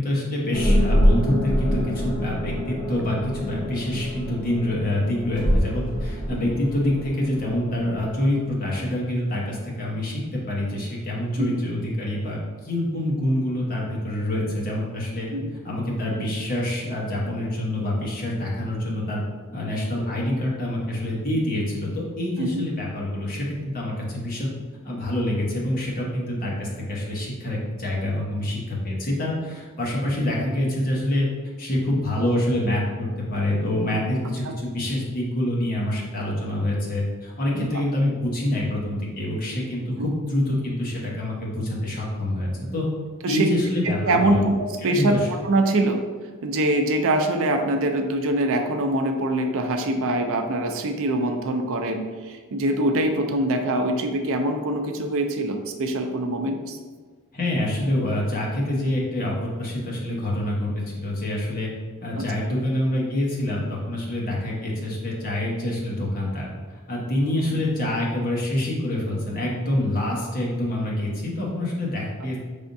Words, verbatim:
তো আসলে বেশ আ বন্ধুত্বের কিন্তু কিছু আ ব্যক্তিত্ব বা কিছু আ বিশেষ কিন্তু দিন র আ দিক রয়েছে। যেমন আ ব্যক্তিত্ব দিক থেকে যে যেমন তার আ চরিত্রটা সেটাও কিন্তু তার কাছ থেকে আমি শিখতে পারি যে সে কেমন চরিত্রের অধিকারী বা কি কোন গুণগুলো তার ভেতরে রয়েছে। যেমনটা আসলে হুম, আমাকে তার বিশ্বাস আ যাপনের জন্য বা বিশ্বাস দেখানোর জন্য তার আ ন্যাশনাল আইডি কার্ডটা আমাকে আসলে দিয়ে দিয়েছিল। তো এই যে হুম, আসলে ব্যাপারগুলো সেটা কিন্তু আমার কাছে ভীষণ আ ভালো লেগেছে এবং সেটাও কিন্তু তার কাছ থেকে আসলে শিক্ষার একটি জায়গা এবং আমি শিক্ষা পেয়েছি। তার পাশাপাশি দেখা গিয়েছে যে আসলে সে খুব ভালো আসলে ম্যাথ করতে পারে। তো ম্যাথের কিছু, আচ্ছা, কিছু বিশেষ দিকগুলো নিয়ে আমার সাথে আলোচনা হয়েছে। অনেক ক্ষেত্রে বাহ! কিন্তু আমি বুঝি নাই প্রথম দিকে এবং সে কিন্তু হুম। খুব দ্রুত কিন্তু সেটাকে আমাকে বুঝাতে সক্ষম হয়েছে। তো তো এই যে আসলে সেক্ষেত্রে কি এমন ব্যাপারগুলো কোনো এটা কিন্তু স্পেশাল আস ঘটনা ছিল? যে যেটা আসলে আপনাদের দুজনের এখনো মনে পড়লে একটু হাসি পায় বা আপনারা স্মৃতি রোমন্থন করেন? যেহেতু ওটাই প্রথম দেখা, ওই ট্রিপে কি এমন কোনো কিছু হয়েছিল? স্পেশাল কোনো মোমেন্টস? হ্যাঁ, আসলেও আ চা খেতে যেয়ে একটা অপ্রত্যাশিত আসলে ঘটনা ঘটেছিল যে আসলে আ আচ্ছা, চায়ের দোকানে আমরা গিয়েছিলাম। তখন আসলে দেখা গিয়েছে আসলে চায়ের যে আসলে দোকানদার, আ তিনি আসলে চা একেবারে শেষই করে ফেলছেন। একদম লাস্টে একদম আমরা গিয়েছি। তখন আসলে দেখা গিয়েছে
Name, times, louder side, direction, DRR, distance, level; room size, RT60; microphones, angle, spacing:
voice 1, 0.0-15.3 15.6-19.2 19.5-24.5 24.8-31.3 31.6-42.9 43.3-44.4 44.8-45.2 57.3-61.7 62.0-66.5 66.9-72.4, left 1 dB, 40° left, -3 dB, 1.1 m, -26 dB
sound 1, 0.5-8.5, equal, 80° left, 1.1 m, -25 dB
voice 2, 43.8-46.0 46.4-56.8 62.2-62.3, right 1 dB, 65° right, 5 dB, 0.5 m, -24 dB
5.5 x 3.4 x 2.6 m, 1.5 s
head